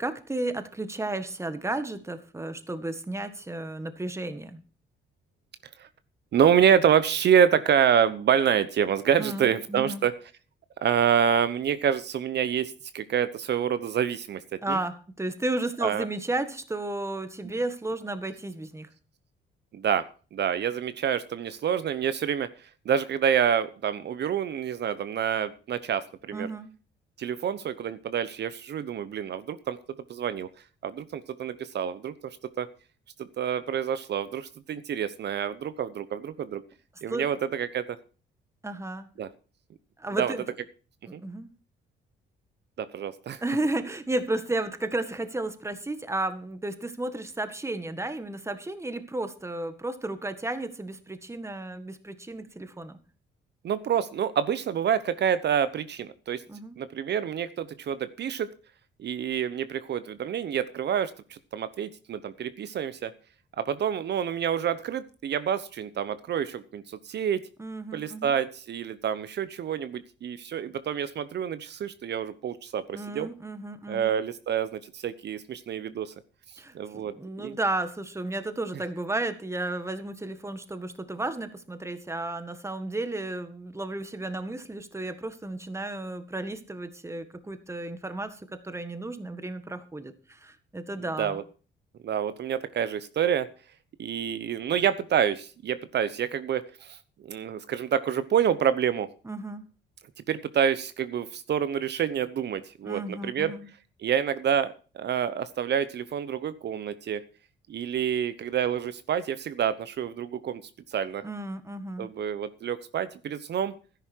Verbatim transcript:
Как ты отключаешься от гаджетов, э, чтобы снять, э, напряжение? Ну, у меня это вообще такая больная тема с Мгм, гаджетами, потому мгм. что, а, мне кажется, у меня есть какая-то своего рода зависимость от них. А, то есть ты уже стал А, замечать, что тебе сложно обойтись без них. да, да, я замечаю, что мне сложно, и мне все время, даже когда я там уберу, ну, не знаю, там на на час, например, Мгм. телефон свой куда-нибудь подальше, я сижу и думаю: "Блин, а вдруг там кто-то позвонил, а вдруг там кто-то написал, а вдруг там что-то что-то произошло, а вдруг что-то интересное, а вдруг, а вдруг, а вдруг, а вдруг". И у Слу меня вот это какая-то Ага. да, А вот да, вот ты это как мгм. Мгм. Да, пожалуйста. Нет, просто я вот как раз и хотела спросить, а, м, то есть ты смотришь сообщения, да, именно сообщения или просто просто рука тянется без причины без причины к телефону? Ну, просто, ну, обычно бывает какая-то причина. То есть, Мгм. например, мне кто-то чего-то пишет, и мне приходит уведомление, я открываю, чтобы что-то там ответить, мы там переписываемся, а потом, ну, он у меня уже открыт, и я бас, что-нибудь там открою, еще какую-нибудь соцсеть Мгм, мгм. полистать, или там еще чего-нибудь, и все. И потом я смотрю на часы, что я уже полчаса М, просидел, мгм, мгм. э, листая, значит, всякие смешные видосы. С Вот. Ну И да, слушай, у меня это тоже так бывает. Я возьму телефон, чтобы что-то важное посмотреть, а на самом деле ловлю себя на мысли, что я просто начинаю пролистывать, э, какую-то информацию, которая не нужна, время проходит. Это Да, да. вот, да, вот у меня такая же история. И, но я пытаюсь, я пытаюсь, я как бы, м, скажем так, уже понял проблему, Мгм. теперь пытаюсь как бы в сторону решения думать. Вот, Мгм, например, мгм. я иногда а, оставляю телефон в другой комнате, или когда я ложусь спать, я всегда отношу его в другую комнату специально, М, мгм. чтобы вот лег спать, и перед сном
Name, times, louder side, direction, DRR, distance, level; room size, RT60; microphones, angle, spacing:
voice 1, 0.0-4.6 9.2-10.0 14.6-18.9 26.3-26.7 37.1-37.3 38.6-39.1 40.0-40.4 41.1-41.5 43.4-53.0 56.5-56.8 67.6-68.3 72.9-74.2 76.6-91.4 99.2-99.6 102.9-103.7 111.2-112.1, right 2 dB, 15° right, 11 dB, 1.8 m, -33 dB
voice 2, 6.3-10.1 10.8-14.8 15.8-16.0 17.4-17.5 19.7-26.5 27.2-29.8 30.1-30.5 30.8-32.7 33.2-36.6 37.0-38.0 39.2-39.3 40.2-40.3 41.1-41.2 42.8-43.4 53.6-56.4 56.8-58.5 59.0-63.1 63.6-67.4 67.9-73.3 73.9-76.1 76.7-77.6 91.2-91.4 92.0-93.5 94.0-97.0 97.2-99.1 100.3-103.5 104.0-107.2 107.7-110.6 110.9-111.2 112.0-113.7, right 8 dB, 60° right, 13 dB, 0.9 m, -27 dB
12.5 x 11.0 x 4.6 m, 0.37 s
cardioid pair, 90°, 20 cm